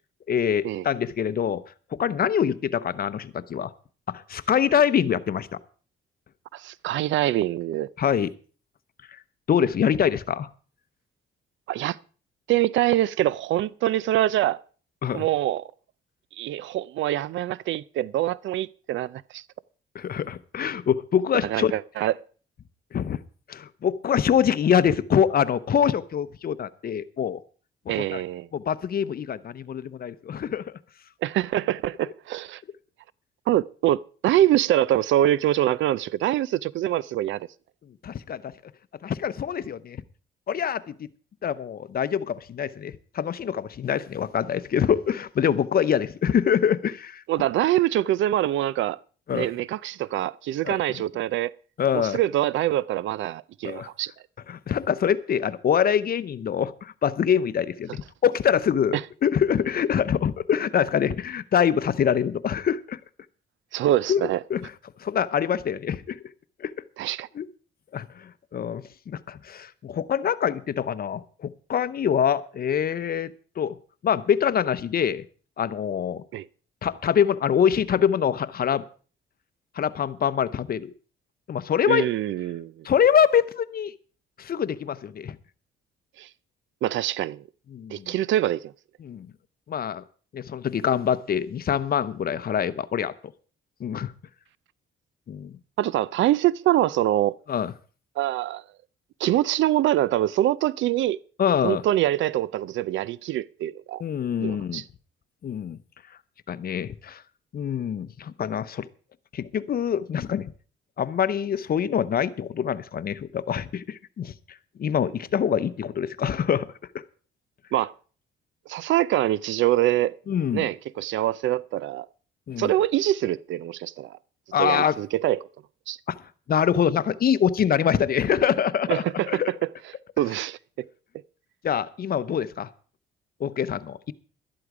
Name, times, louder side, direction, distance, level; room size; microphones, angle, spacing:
voice 1, 0.3-1.6 1.9-3.7 4.1-5.5 8.0-8.3 9.5-10.5 15.0-15.2 19.9-21.7 22.9-23.2 23.5-27.4 28.1-28.2 28.5-30.6 38.0-38.5 39.0-40.0 40.5-40.9 41.4-47.2 49.3-49.5 50.6-51.0 51.8-52.2 53.6-53.9 54.5-63.0 64.1-64.2 64.5-64.7 65.0-66.2 66.6-66.7 67.3-67.5 67.9-73.7 74.0-75.2 75.6-76.2 76.8-78.8 79.8-80.9 81.5-82.1 82.8-83.9 84.4-85.4 87.7-88.1 89.0-89.3 89.7-90.0 90.3-93.1 93.8-94.1 95.3-95.6 97.5-97.7 101.4-101.8 104.0-104.8 105.4-105.8 106.5-107.2 107.5-108.9 109.3-110.5 111.0-114.3 114.8-116.7 116.9-117.0 120.3-120.7 122.5-122.7 124.5-125.0 126.1-126.2 126.5-129.5 131.6-132.7 133.4-134.1, left 8 dB, 50° left, 0.8 m, -24 dB
voice 2, 6.5-7.9 11.7-12.0 12.5-14.6 15.1-15.7 16.4-19.4 21.5-22.1 27.9-28.5 31.2-32.6 33.5-37.5 47.3-49.0 49.3-51.5 51.9-54.1 63.7-64.4 67.0-67.3 76.3-76.5 81.9-82.9 86.2-86.3 86.8-87.4 87.9-88.7 95.8-97.4 98.2-98.6 99.2-101.2 101.6-104.0 104.4-104.8 117.7-117.9 118.7-120.2 120.5-122.1 122.6-124.1 124.6-125.5 125.9-126.0 128.9-129.4 130.2-130.9, right 13 dB, 75° right, 0.5 m, -24 dB
12.5 x 12.0 x 4.9 m
cardioid pair, 90°, 20 cm